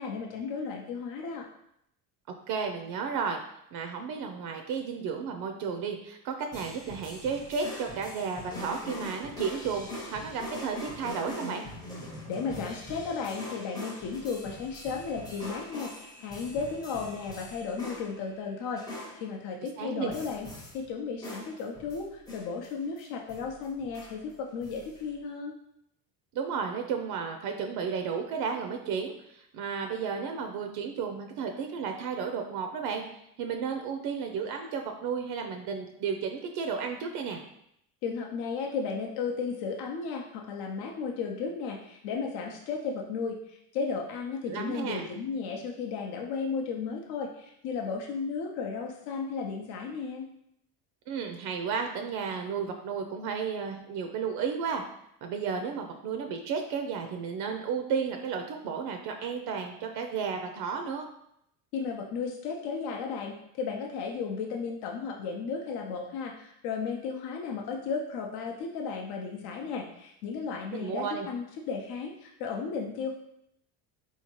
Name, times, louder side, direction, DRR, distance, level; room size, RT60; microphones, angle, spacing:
voice 1, 0.0-1.5 12.3-20.5 20.7-25.5 38.0-50.3 61.7-73.1, left 5 dB, 65° left, 0 dB, 0.6 m, -34 dB
voice 2, 2.5-3.4 3.7-11.6 19.8-20.1 26.3-33.0 33.4-37.4 44.5-45.0 51.1-54.8 55.2-61.1 70.7-71.3, right 6 dB, 65° right, 4 dB, 0.5 m, -33 dB
sound 1, 6.5-18.4 18.8-19.3 20.1-20.9 21.2-23.0 23.3-24.2 24.5-25.1, left 1 dB, 10° left, 0.6 m, -42 dB
4.3 x 2.8 x 3.0 m, 0.76 s
cardioid pair, 140°, 42 cm